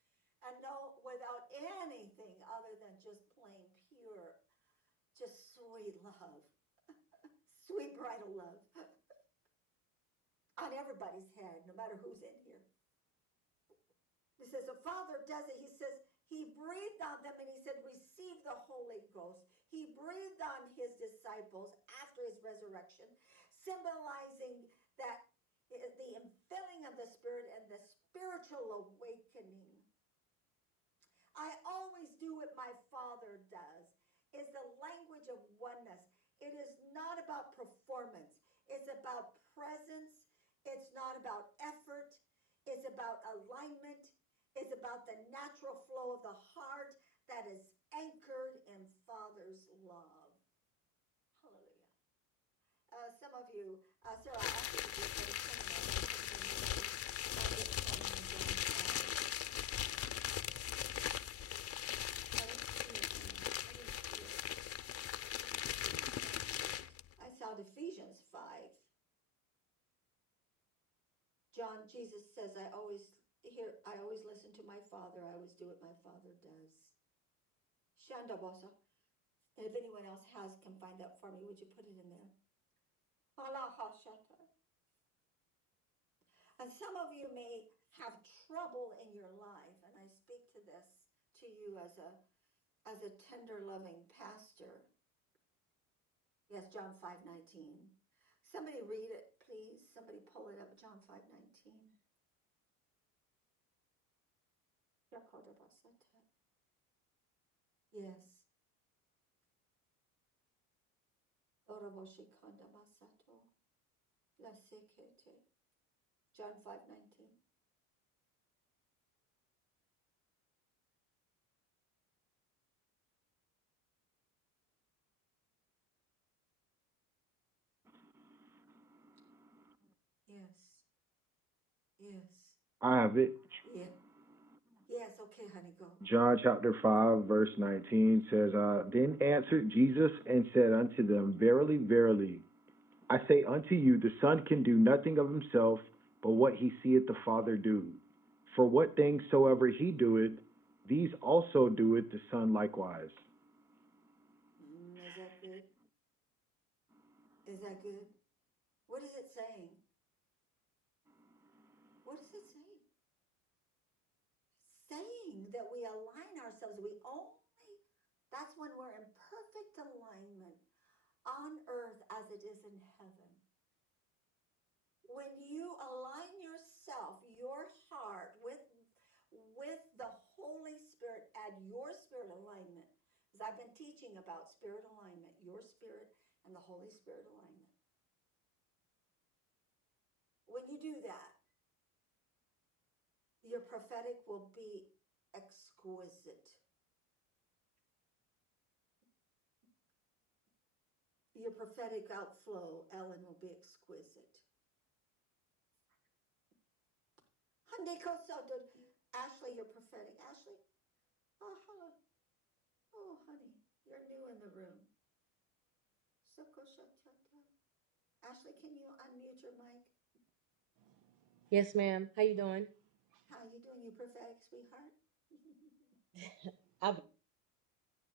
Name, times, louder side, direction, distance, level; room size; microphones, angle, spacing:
voice 1, 0.4-4.3 5.1-6.4 6.9-7.0 7.6-8.9 10.6-12.6 14.4-16.0 16.3-24.7 25.0-25.2 25.7-29.8 31.2-33.9 34.3-36.0 36.4-38.3 38.7-40.1 40.6-42.1 42.7-44.0 44.5-47.6 47.9-50.3 51.4-51.7 52.9-57.0 57.3-59.1 62.4-64.3 65.9-66.8 67.2-68.7 71.5-73.1 73.4-76.7 78.0-78.7 79.6-82.3 83.4-84.2 86.3-87.6 87.9-90.9 91.3-92.2 92.8-94.8 96.5-97.9 98.2-101.9 105.1-105.9 107.9-108.4 111.7-113.4 114.4-115.4 116.3-117.3 130.3-130.8 132.0-132.5 133.6-133.9 134.9-136.0 154.6-155.6 157.5-158.1 158.9-159.8 162.0-162.8 164.7-167.8 168.3-170.6 170.8-173.4 175.1-182.9 183.3-186.1 186.4-187.7 190.5-191.3 193.4-194.8 195.3-196.6 201.3-204.2 207.7-210.6 211.4-211.9 212.9-213.6 213.9-214.8 216.3-217.5 218.2-219.8 223.3-224.9 225.4-225.7, right 3 dB, 80° right, 4.4 m, -50 dB
sound 1, 54.3-67.0, left 11 dB, 35° left, 0.8 m, -40 dB
voice 2, 132.8-133.6 136.0-142.4 143.1-145.8 146.2-148.0 148.5-150.4 150.9-153.1 155.0-155.2, right 2 dB, 5° right, 0.6 m, -29 dB
voice 3, 221.5-222.7 226.1-226.5 226.8-227.0, right 10 dB, 55° right, 0.7 m, -33 dB
16.0 x 10.0 x 2.2 m
hypercardioid pair, 70°, 44 cm